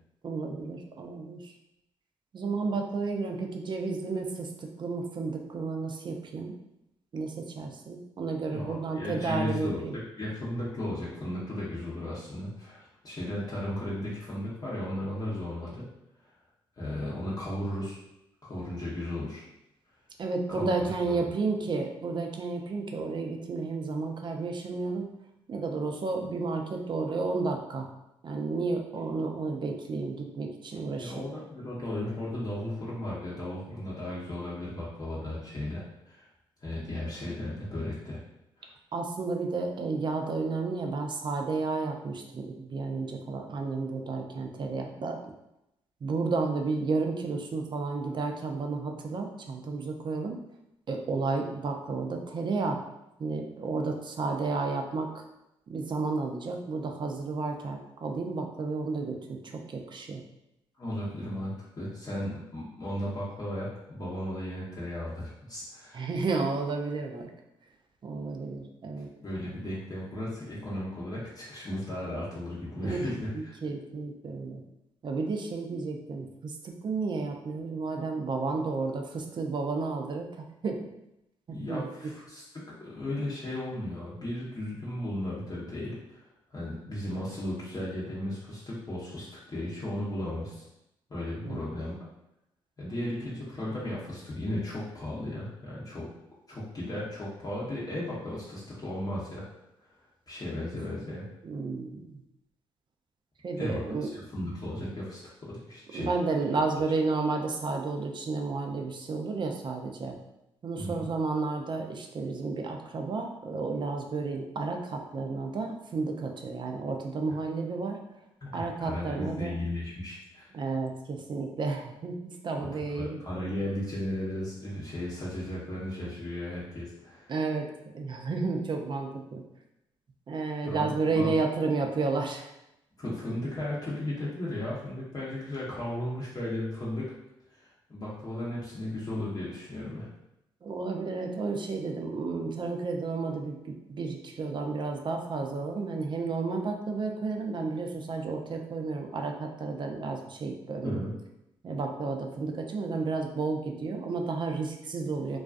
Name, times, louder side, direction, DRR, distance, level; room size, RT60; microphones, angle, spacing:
voice 1, 0.2-1.5 2.3-6.5 7.1-10.0 20.2-25.1 25.5-27.9 28.2-31.3 38.9-45.2 46.0-50.4 50.9-52.8 53.2-55.3 55.7-60.2 65.9-67.3 68.0-69.1 72.8-73.0 73.6-74.6 75.0-80.9 81.5-81.9 91.4-91.6 101.4-102.2 103.4-104.1 105.9-110.2 110.6-118.0 118.5-119.5 120.5-123.2 127.3-129.4 130.3-132.5 140.6-151.0 151.6-155.4, right 4 dB, 40° right, 3 dB, 0.4 m, -32 dB
voice 2, 8.5-15.9 16.2-16.3 16.8-18.0 18.4-19.4 20.5-20.7 21.3-21.4 31.0-36.3 36.6-38.2 38.6-38.7 60.8-66.0 69.2-73.6 81.5-90.6 91.1-92.0 92.8-96.1 96.5-99.5 100.3-101.3 103.5-106.1 106.8-106.9 110.8-111.0 118.4-120.5 122.9-127.3 130.6-131.3 133.0-137.1 137.5-140.1 150.8-151.1, left 1 dB, 35° left, -8 dB, 0.8 m, -35 dB
2.3 x 2.2 x 2.4 m, 0.86 s
hypercardioid pair, 50°, 12 cm